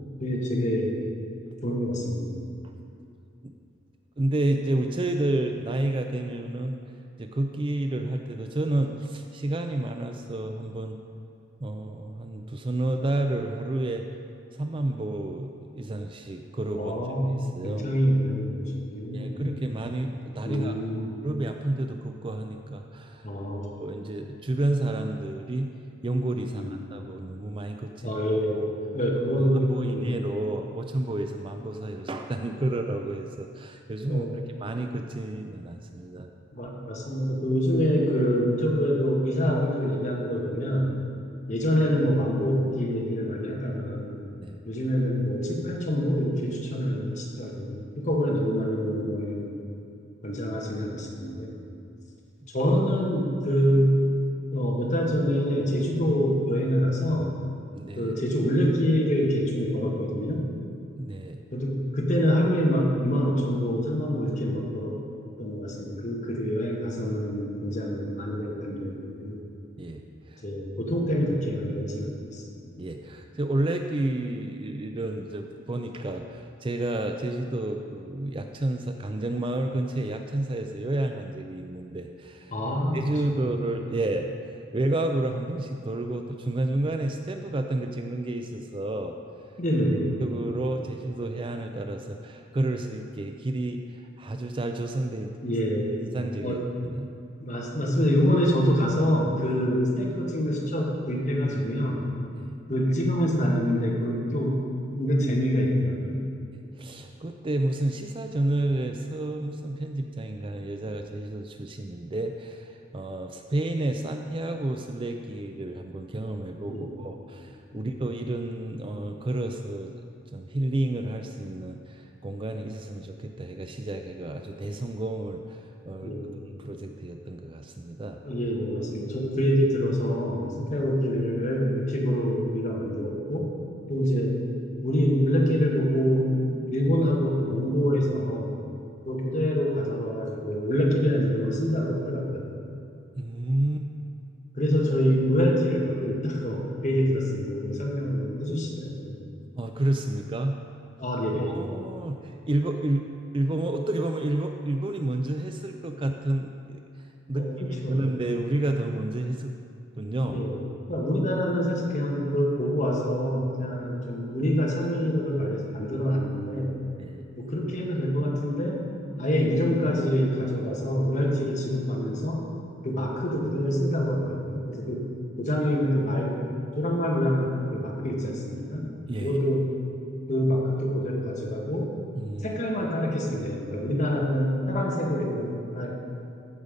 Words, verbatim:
그게 되게 좋은 것 같습니다. 근데 이제 우리 저희들 나이가 되면은 이제 걷기를 할 때도 저는 시간이 많아서 한번 어, 한 두서너 달을 하루에 삼만 보 이상씩 걸어본 적이 와, 있어요. 굉장히 오래 걸으시는군요. 예, 그렇게 많이 다리가 음, 무릎이 아픈데도 걷고 하니까 아, 어, 이제 주변 사람들이 연골 음, 이상한다고 너무 많이 걷지 아, 마. 예, 네, 삼만 보 그건, 이내로 오천 보에서 만 보 사이로 적당히 걸으라고 해서 요즘은 그렇게 네, 많이 걷지는 않습니다. 마- 맞습니다. 그 요즘에 그 유튜브에도 의사분들 얘기하는 걸 보면 예전에는 뭐 만보 걷기 얘기를 많이 하다가 네. 요즘에는 뭐 칠, 팔천 보 이렇게 추천을 하시더라고요. 한꺼번에 너무 많이 걷는 거는 권장하지는 않으시는데 저는 그, 어, 몇 달 전에 제주도 여행을 가서 그 네, 제주 올레길을 이렇게 좀 걸었거든요. 네, 저도 그때는 하루에 막 이만 오천 보, 삼만 보 이렇게 막 걸었던 것 같습니다. 그, 그 여행 가서는 굉장히 많이 걸었던 기억이 있고, 예, 이제 보통 때는 그렇게 많이 걸지는 않았습니다. 예. 저 올레길은 저 보니까 제가 제주도 그 약천사 강정마을 근처에 약천사에서 요양한 적이 있는데 아, 그러시군요. 제주도를 예 외곽으로 한 번씩 돌고 또 중간중간에 스탬프 같은 거 찍는 게 있어서 네네네. 적으로 제주도 해안을 따라서 걸을 수 있게 길이 아주 잘 조성되어 있어서 예. 어, 인상적이었습니다. 맞, 맞습니다. 요번에 저도 가서 그 스탬프 찍는 수첩 구입해가지고요. 예. 그 찍으면서 다녔는데 그것도 은근 재미가 있더라고요. 그때 무슨 시사저널에서 무슨 편집장인가 하는 여자가 제주도 출신인데 어, 스페인의 산티아고 순례길을 한번 경험해보고 음, 우리도 이런 어, 걸어서 좀 힐링을 할 수 있는 공간이 있었으면 좋겠다 해가 시작해가 아주 대성공을 어, 거둔 음, 프로젝트였던 것 같습니다. 예, 네, 맞습니다. 저도 그 얘기 들어서 산티아고 길을 그 피부로 우리가 만들었고, 또 이제 우리 올레길을 보고 일본하고 또 공모해서 그걸 그대로 가져가가지고 올레길이라는 이름을 쓴다고 하더라고요. 음, 그래서 저희 로얄티를 받고 있다고 그 얘기 들었습니다. 그걸 설명을 해주시더라고요. 아, 그렇습니까? 아, 네네. 어, 일본 일, 일본 어떻게 보면 일본 일본이 먼저 했을 것 같은 어, 느낌이 그렇죠. 드는데 우리가 더 먼저 했었군요. 예. 그러니까 우리나라는 사실 그냥 그걸 보고 와서 그냥 좀 우리가 창의력을 발휘해서 만들어놨는데 예. 뭐 그렇게 해도 될 것 같은데 아예 이름까지 가져가서 로얄티를 지급하면서 그 마크도 그대로 쓴다고 하더라고요. 그래서 그 도장에 있는 그 말, 조랑말 모양 그 마크 있지 않습니까? 예. 그것도 그 마크도 그대로 가져가고 음, 색깔만 다르게 쓴대요. 그러니까 우리나라는 파란색으로 다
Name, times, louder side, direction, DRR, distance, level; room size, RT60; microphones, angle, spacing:
voice 1, 0.2-0.9 1.6-2.5 16.7-17.4 17.6-19.4 20.4-21.1 23.2-23.7 26.5-26.8 28.0-28.6 28.9-30.1 34.1-34.4 34.7-34.8 36.5-40.9 41.5-44.2 44.6-49.5 50.2-51.6 52.5-54.0 54.5-57.3 58.0-60.5 61.5-64.9 65.4-69.4 70.4-72.4 82.5-83.0 83.4-83.6 89.6-90.1 95.4-96.0 96.4-96.6 97.4-102.0 102.7-104.6 104.9-106.3 116.7-116.9 117.7-117.9 126.0-126.4 128.2-133.5 133.9-134.4 134.8-136.4 136.7-138.6 139.0-142.5 144.5-149.2 151.0-151.6 157.3-158.1 160.2-160.6 160.9-166.8 167.3-168.8 169.2-172.4 172.8-175.0 175.4-176.5 176.8-178.9 179.2-179.7 180.3-181.9 182.4-185.9, equal, 35° left, -2 dB, 1.5 m, -26 dB
voice 2, 4.2-6.8 7.2-11.0 11.6-14.1 14.6-17.9 19.1-20.8 21.2-23.3 23.8-25.7 26.0-28.2 28.6-28.7 29.7-36.3 44.4-44.6 57.7-58.1 61.0-61.4 69.8-70.4 72.8-82.5 82.9-89.1 90.2-95.3 96.0-97.1 102.4-102.6 106.8-120.0 120.3-126.1 126.6-128.2 143.2-143.9 149.6-150.6 151.3-153.1 153.3-156.8 157.3-159.5 159.9-160.4 167.0-167.3 179.1-179.4 182.2-182.6, right 1 dB, 25° right, 5 dB, 0.4 m, -30 dB
14.5 x 5.5 x 5.1 m, 2.5 s
head